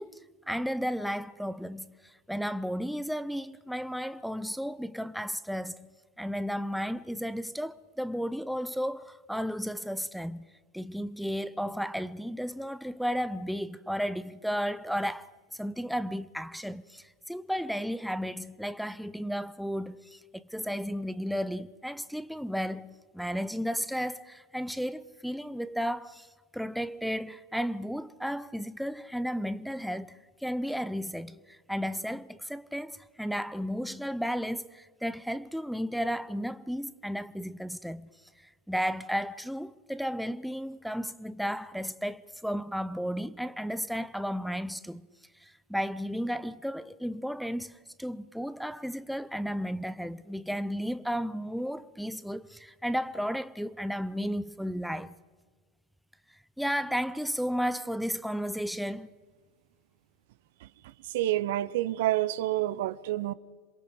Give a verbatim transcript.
handle their life problems. When our body is a weak, my mind also become as stressed, and when the mind is a disturbed, the body also uh, loses a strength. Taking care of our healthy does not require a big or a difficult or a, something a big action. Simple daily habits like a eating a food, exercising regularly, and sleeping well, managing a stress, and sharing feeling with a protected and both our physical and our mental health can be a reset and a self acceptance and a emotional balance that help to maintain our inner peace and our physical strength that are true that our well-being comes with a respect from our body and understand our minds too by giving a equal importance to both our physical and our mental health we can live a more peaceful and a productive and a meaningful life. Yeah, thank you so much for this conversation. Same, I think I also got to know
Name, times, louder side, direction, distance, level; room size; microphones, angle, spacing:
voice 1, 0.0-5.9 6.2-10.5 10.7-26.3 26.5-38.1 38.7-45.1 45.4-55.1 56.6-59.1, equal, ahead, 0.7 m, -33 dB
voice 2, 61.1-63.3, right 14 dB, 65° right, 0.6 m, -28 dB
27.0 x 22.5 x 4.6 m
hypercardioid pair, 85°, 0 cm